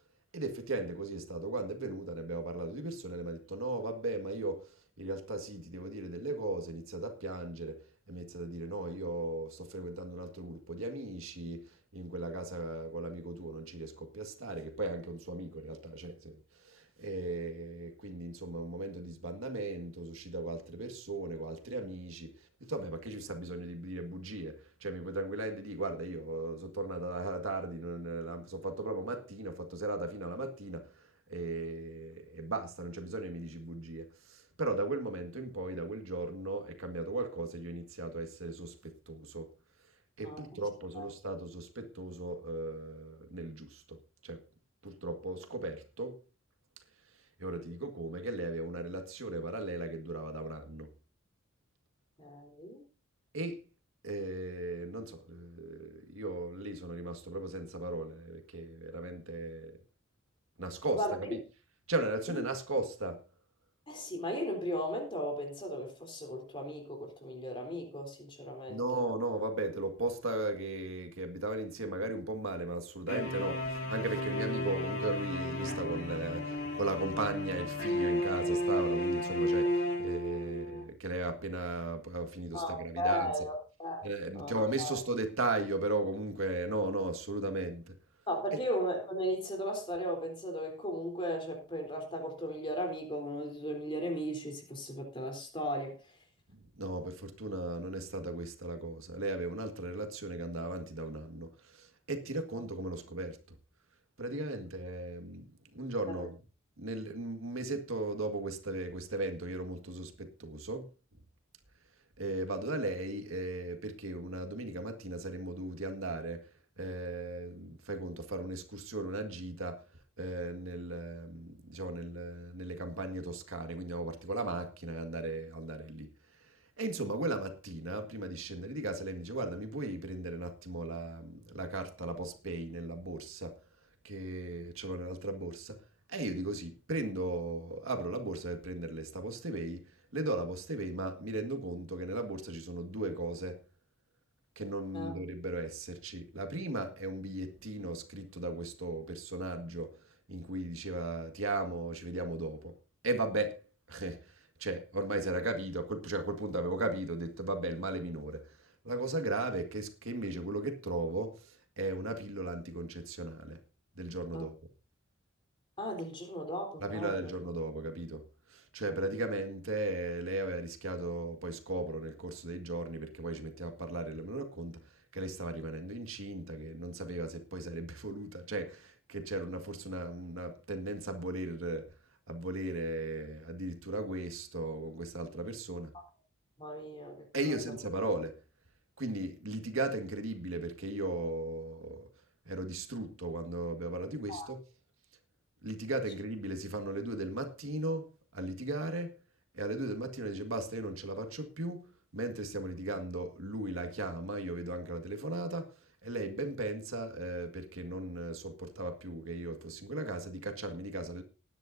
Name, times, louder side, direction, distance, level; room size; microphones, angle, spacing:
voice 1, 0.3-7.8 8.1-22.3 22.6-31.0 31.3-39.5 40.2-44.4 44.8-46.2 47.4-50.9 53.3-53.7 54.0-59.8 60.6-61.0 61.3-61.4 61.9-63.2 68.7-83.3 84.0-88.0 96.5-103.4 104.2-106.4 106.8-110.9 112.2-116.5 116.8-119.8 120.2-126.1 126.4-133.6 134.0-135.8 136.1-143.6 144.6-152.7 153.0-153.6 153.9-163.6 164.0-164.6 166.8-168.2 168.5-181.9 182.3-185.9 187.3-188.3 189.0-192.1 192.5-194.6 195.6-198.1 198.3-199.2 199.5-205.7 206.0-211.2, right 2 dB, 85° right, 1.9 m, -37 dB
voice 2, 52.2-52.8 60.9-61.4 62.3-62.4 63.9-69.0 82.5-84.1 84.3-85.0 88.3-96.2 106.2-106.3 144.9-145.1 164.3-164.5 165.8-167.3 186.6-187.6 194.3-194.5, equal, 25° left, 3.7 m, -36 dB
sound 1, 73.1-80.8, left 1 dB, 55° left, 3.2 m, -33 dB
20.0 x 9.9 x 2.7 m
head